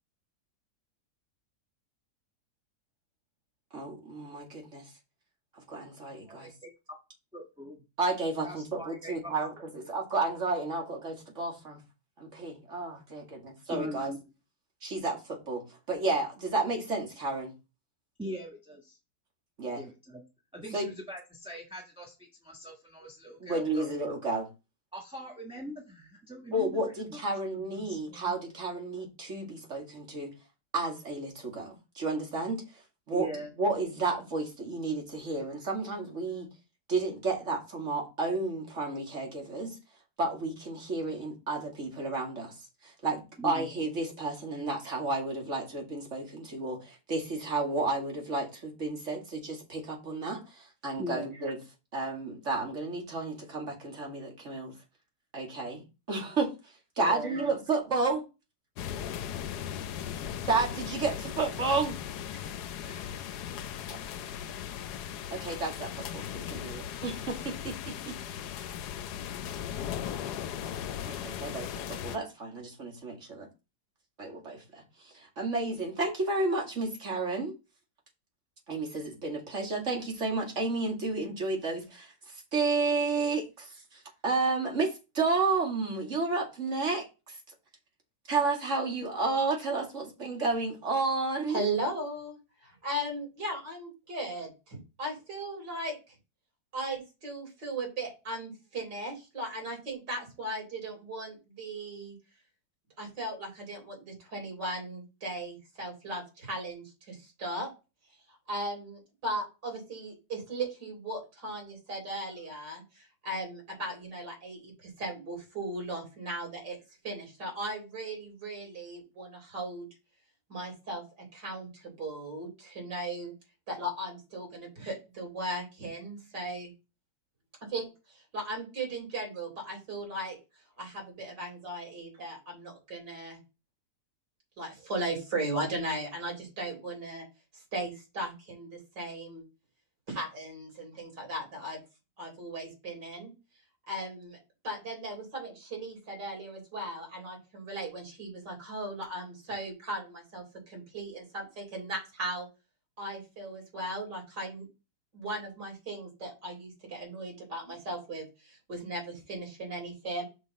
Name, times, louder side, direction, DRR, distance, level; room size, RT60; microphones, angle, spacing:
voice 1, 3.7-4.9 5.7-6.5 8.0-11.8 12.2-14.1 14.8-17.5 19.6-19.8 20.7-20.9 23.4-24.5 26.5-30.3 30.7-32.8 33.1-33.3 33.6-36.5 36.9-39.7 40.2-42.5 42.8-51.6 51.9-54.7 55.3-56.5 57.0-58.2 60.5-62.0 65.3-68.1 71.0-71.7 72.0-73.5 74.2-77.5 78.7-87.4 88.3-91.7, right 3 dB, 45° right, 0 dB, 2.4 m, -32 dB
voice 2, 6.2-6.7 7.3-7.8 8.4-9.3 9.7-9.9 13.7-14.3 18.2-19.0 19.7-20.2 20.5-23.9 24.9-26.8 27.1-27.2 27.5-28.3 33.1-33.5 43.4-43.7 51.0-51.4 57.0-57.5, equal, 5° right, 0 dB, 1.3 m, -41 dB
sound 1, 58.8-72.2, left 9 dB, 75° left, 1.2 m, -38 dB
voice 3, 91.5-92.4 92.6-96.0 96.7-102.2 103.0-107.7 108.5-116.8 117.0-119.9 120.5-123.3 123.7-126.7 127.6-130.4 130.8-133.4 134.6-137.2 137.5-139.4 140.1-141.8 142.2-143.3 143.9-144.4 144.6-152.5 153.0-154.7 155.1-160.2, right 1 dB, 80° right, 0 dB, 4.5 m, -37 dB
6.4 x 5.5 x 4.0 m, 0.28 s
omnidirectional pair, 1.8 m